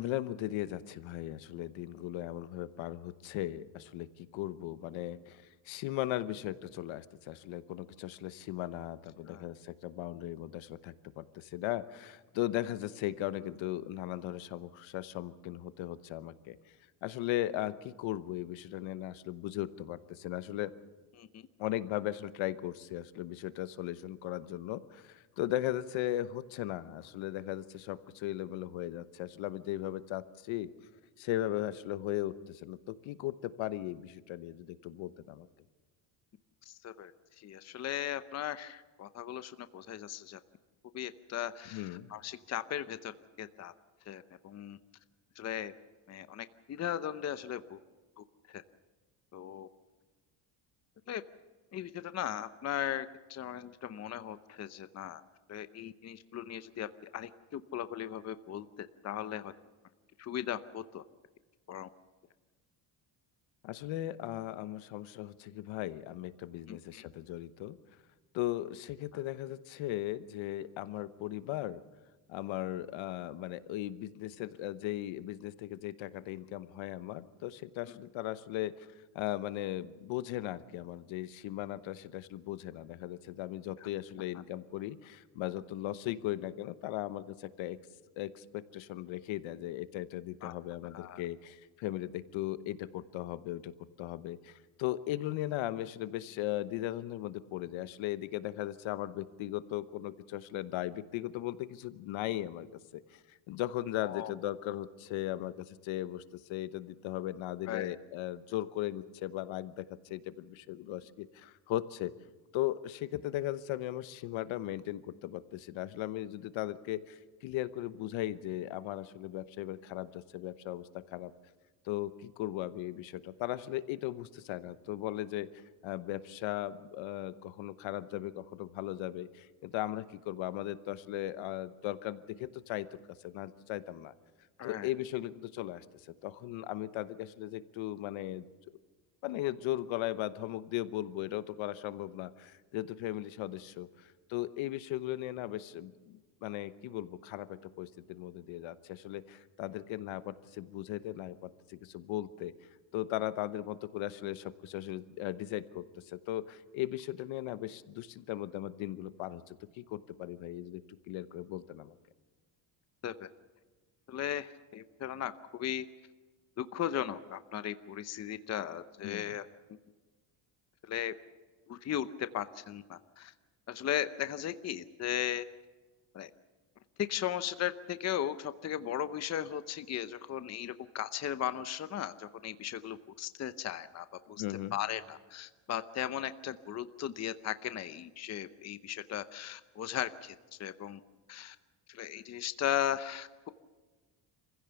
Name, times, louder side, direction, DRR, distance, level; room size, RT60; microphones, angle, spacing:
voice 1, 0.0-16.6 17.0-20.7 21.6-30.7 31.2-35.5 41.7-42.1 63.6-67.8 68.3-71.8 72.3-78.9 79.1-87.8 88.2-93.7 94.0-112.1 112.5-121.3 121.8-134.1 134.6-138.5 139.2-152.5 152.9-160.8 161.1-161.9 169.0-169.3 184.3-184.7, left 14 dB, 75° left, 14 dB, 1.1 m, -37 dB
voice 2, 36.7-37.1 37.4-40.4 40.9-43.1 43.4-43.7 44.1-44.8 45.4-45.7 46.1-47.8 48.2-48.6 49.3-49.7 51.1-51.2 51.7-55.2 55.5-56.9 57.1-59.5 60.2-61.0 61.7-61.9 66.7-67.1 77.9-78.0 90.4-90.5 90.9-91.2 104.0-104.3 107.7-107.9 134.6-134.9 163.0-163.3 164.1-165.9 166.6-169.4 169.7-169.8 170.8-171.1 171.7-173.3 173.7-175.5 176.1-176.3 177.0-184.4 184.7-191.0 191.3-191.6 191.9-193.5, left 11 dB, 35° left, 12 dB, 0.8 m, -37 dB
27.0 x 16.0 x 7.0 m, 1.3 s
cardioid pair, 135°, 47 cm